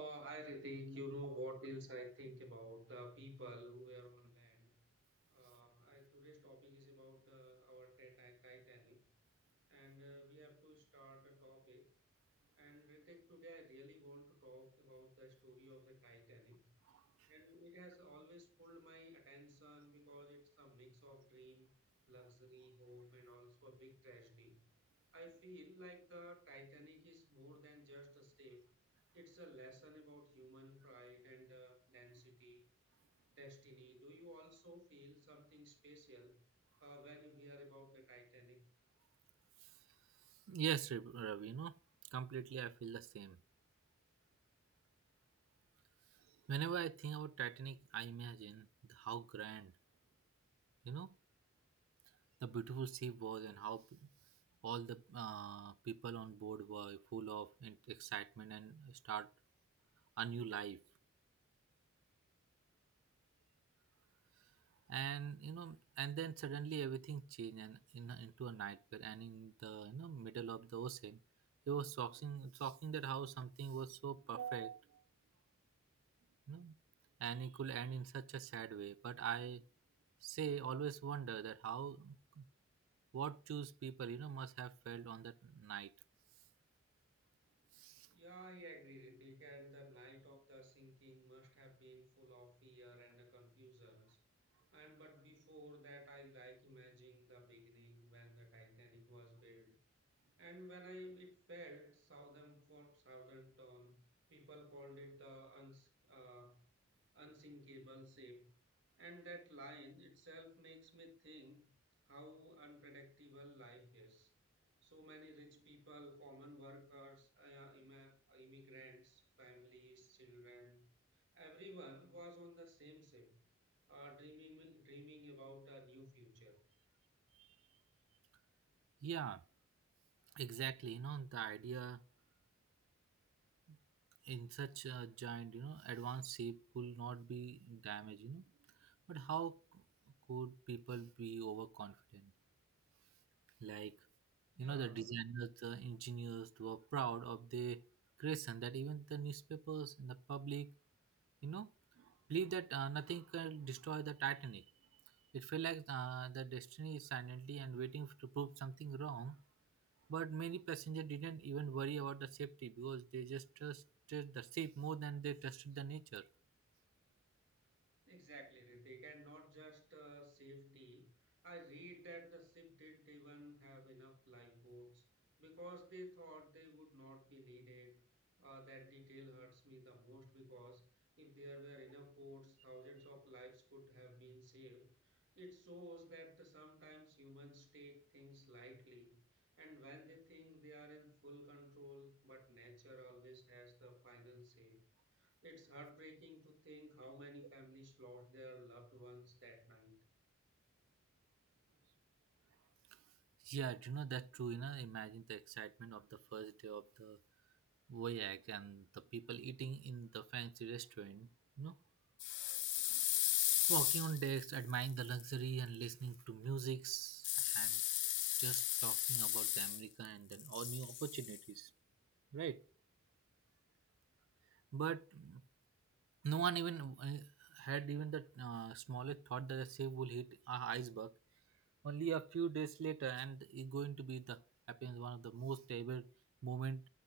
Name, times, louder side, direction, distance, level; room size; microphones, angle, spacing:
voice 1, 0.0-4.9 5.3-9.0 9.7-11.9 12.6-16.6 17.3-21.7 22.1-24.7 25.1-28.7 29.1-32.6 33.4-36.4 36.8-38.7 88.1-94.2 94.7-99.8 100.4-106.6 107.1-108.5 109.0-111.7 112.1-114.3 114.8-120.9 121.3-123.4 123.9-126.6 130.3-130.4 144.6-145.1 168.1-171.1 171.4-175.0 175.4-178.0 178.4-180.8 181.2-189.2 189.6-194.8 195.2-200.0, right 1 dB, 60° right, 1.7 m, -56 dB
voice 2, 40.5-41.7 42.1-43.4 46.5-49.7 50.8-51.1 52.4-54.1 54.6-59.3 60.2-60.8 64.9-71.2 71.7-75.0 76.5-76.8 77.2-79.6 80.2-82.4 83.1-85.9 87.8-88.1 127.4-127.5 129.0-129.4 130.4-132.0 133.7-133.8 134.2-138.4 139.1-139.8 140.3-142.3 143.6-144.0 144.6-147.8 148.2-150.7 151.4-151.7 152.0-154.6 155.3-159.4 160.1-163.8 164.1-166.3 203.4-207.2 207.9-211.3 211.6-211.8 213.7-217.8 218.4-221.7 222.3-222.6 224.7-225.4 226.2-231.1 231.8-234.4 234.7-236.1 236.4-236.9, right 8 dB, 80° right, 0.3 m, -43 dB
sound 1, 212.2-215.2 217.2-220.1 220.3-221.4, left 15 dB, 60° left, 0.6 m, -36 dB
10.5 x 5.7 x 2.6 m
head